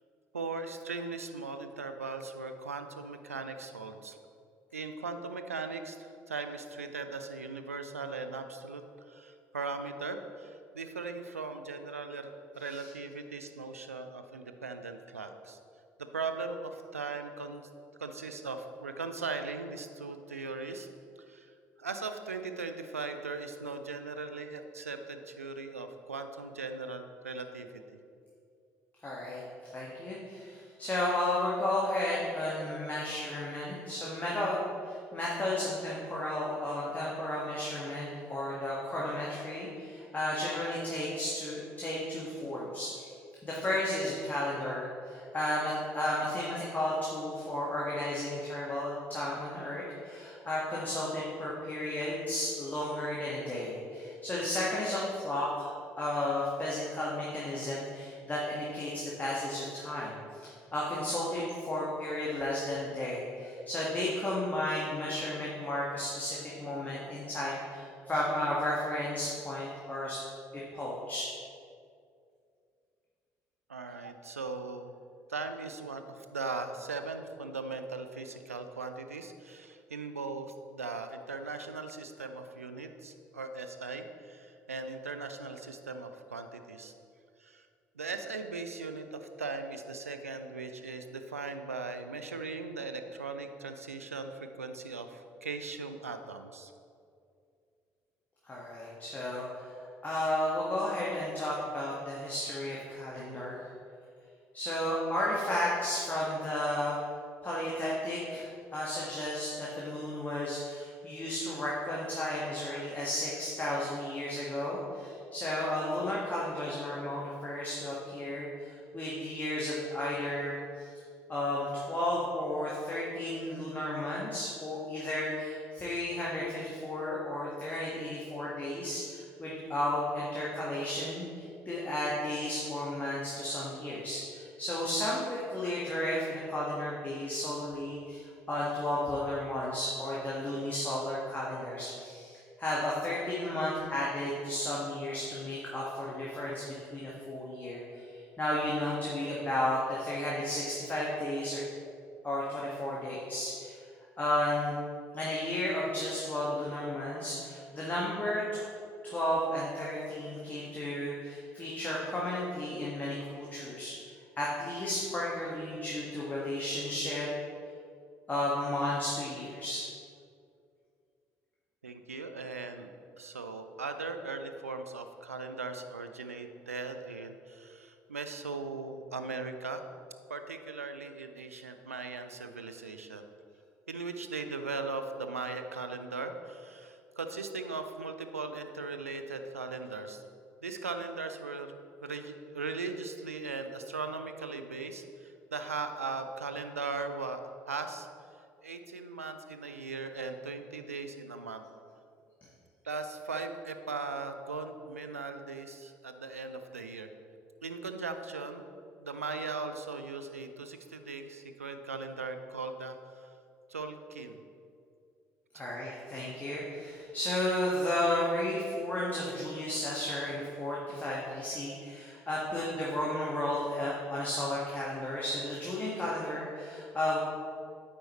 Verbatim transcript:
For extremely small intervals where quantum mechanics holds. In quantum mechanics, time is treated as a universal and absolute parameter, differing from general relativity's notion of independent clocks. The problem of time con- consists of reconciling these two theories. As of twenty twenty-five, there is no generally accepted theory of quantum general relativity. All right, thank you. So uh, we'll go ahead and measurement. So method methods of temporal uh, temporal measurement or the chronometry uh, generally takes to take two forms. The first is a calendar, a, math- a mathematical tool for organizing interval time on Earth, uh, consulted per periods longer than a day. So the second is a clock, a physical mechanism that indicates the passage of time, uh, consulted for a period less than a day. So they combine measurement mark a specific moment in time from a reference point or s- epoch. Alright, so time is one of the seven fundamental physical quantities in both the International System of Units, or S I, and International System of Quantities. The S I based unit of time is the second, which is defined by measuring the electronic transition frequency of calcium atoms. All right, so uh, we'll go ahead and talk about the history of calendar. So artifacts from the Paleolithic uh, suggest that the moon was used to reckon time as early as six thousand years ago. So uh, lunar calendars were among the first to appear with years of either um, twelve or thirteen lunar months, or either three hundred fifty-four or three hundred eighty-four days without intercalation to add days or months to some years. So some quickly drift the calendar based solely on twelve lunar months or the lunisolar calendars have a thirteen month added to some years to make up for the difference between a full year. Now you know to be about the three hundred sixty-five days or, or twenty-four days. Um, and a year of just twelve lunar months, the number tw- twelve and thirteen came to feature prominently in many cultures, at least partly due to relationship of months to years. Thank you. And so, other early forms of calendars originated in Mesoamerica, particularly in ancient Mayan civilization, in which they developed the Maya calendar, consisting of multiple interrelated calendars. These calendars were re- religiously and astronomically based. The Ha'ab calendar wa- has eighteen months in a year and twenty days in a month, plus five epagomenal days at the end of the year. In conjunction, the Maya also used a two hundred sixty day sacred calendar called the Cholkin. All right, thank you. So the reforms of Julius Caesar in forty-five B C uh, put the Roman world uh, on a solar calendar. So the Julian calendar uh,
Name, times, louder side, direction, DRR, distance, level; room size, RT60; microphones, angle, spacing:
voice 1, 0.3-4.2 4.7-15.6 16.0-17.7 18.0-20.9 21.3-27.7 73.7-74.9 75.3-86.9 87.4-87.7 88.0-96.7 171.8-172.9 173.2-179.8 180.3-183.2 183.9-190.2 190.6-198.1 198.6-201.6 202.8-207.1 207.6-208.6 209.0-213.3 213.7-214.4, right 4 dB, 85° right, 8 dB, 0.4 m, -39 dB
voice 2, 29.0-43.1 43.4-70.2 70.7-71.3 98.4-99.7 100.0-103.6 104.5-107.0 107.4-120.9 121.3-151.6 152.2-153.8 154.2-154.8 155.1-158.7 159.0-167.3 168.3-169.8 215.5-227.2, left 1 dB, 20° left, -6 dB, 1.7 m, -33 dB
8.9 x 8.3 x 3.2 m, 2.3 s
figure-of-eight pair, 50°, 8 cm